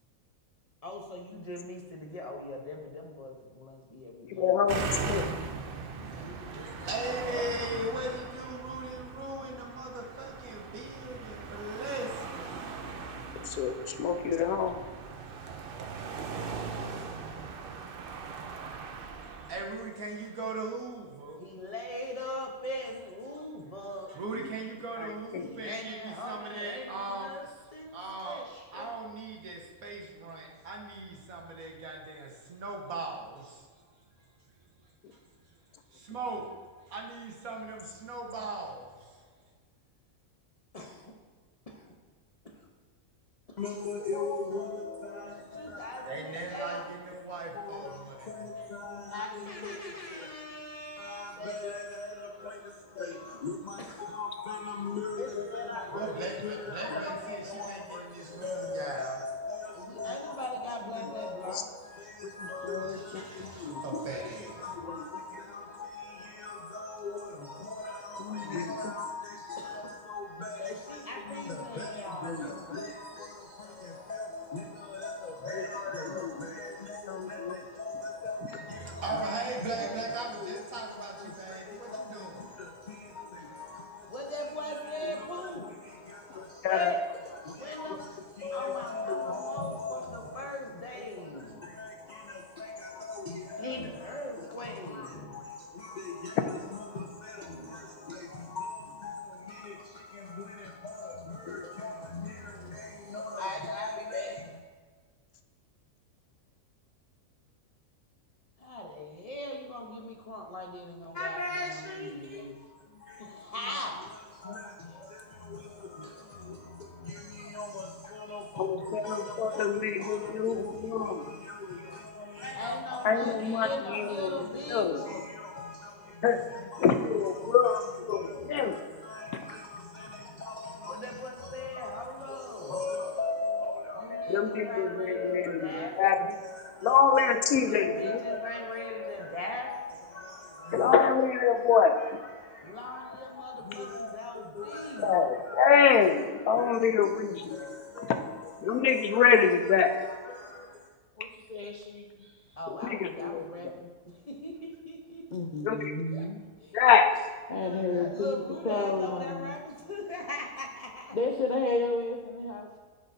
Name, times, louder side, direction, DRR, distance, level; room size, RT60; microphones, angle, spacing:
voice 1, 0.8-4.6 5.0-5.2 5.9-7.4 7.8-8.2 21.4-24.1 25.4-27.5 27.7-28.0 28.2-28.9 40.7-41.1 43.5-43.6 45.5-46.8 49.4-51.4 53.8-54.1 59.7-61.7 69.6-69.9 70.6-72.5 79.0-80.2 84.1-85.8 86.6-87.0 87.5-88.0 88.5-91.6 93.6-95.3 108.6-112.5 113.2-114.0 114.9-115.1 122.6-125.1 130.8-132.8 134.0-136.0 137.6-139.8 142.6-145.1 152.6-155.3 156.1-156.3 156.6-156.9 157.6-161.2, left 1 dB, 30° left, 1 dB, 0.8 m, -40 dB
voice 2, 4.3-5.3 13.4-14.8 25.3-25.5 55.4-55.5 62.6-63.2 68.2-68.9 75.5-75.6 76.1-76.3 77.1-77.6 86.3-86.9 89.1-89.2 96.4-96.5 101.5-101.6 118.6-121.2 123.0-124.3 124.7-125.0 126.2-126.4 126.8-128.8 134.3-136.2 136.8-138.2 140.7-142.2 145.0-147.7 148.1-148.2 148.4-149.9 152.8-153.4 155.6-155.9 156.7-157.2, left 7 dB, 90° left, 8 dB, 1.1 m, -26 dB
sound 1, 4.7-19.6, right 5 dB, 55° right, 0.6 m, -39 dB
voice 3, 6.6-12.7 15.2-15.3 19.2-21.4 23.3-23.4 24.1-27.3 27.9-28.4 28.7-33.7 35.1-35.2 35.9-36.5 36.9-39.2 46.0-48.7 54.8-54.9 55.2-55.3 55.9-59.2 62.8-64.8 78.7-82.6, right 2 dB, 75° right, 1 dB, 1.7 m, -39 dB
voice 4, 43.6-46.1 46.5-46.8 47.3-50.3 51.0-60.5 61.0-86.7 87.4-90.5 90.9-104.6 111.1-123.0 123.4-124.3 124.8-126.9 127.2-127.8 128.1-146.1 146.5-146.8 147.5-150.9 151.2-152.6 155.3-156.4 157.5-159.5 161.1-162.8, left 3 dB, 60° left, 2 dB, 0.4 m, -39 dB
13.5 x 4.9 x 2.6 m, 1.5 s
omnidirectional pair, 1.5 m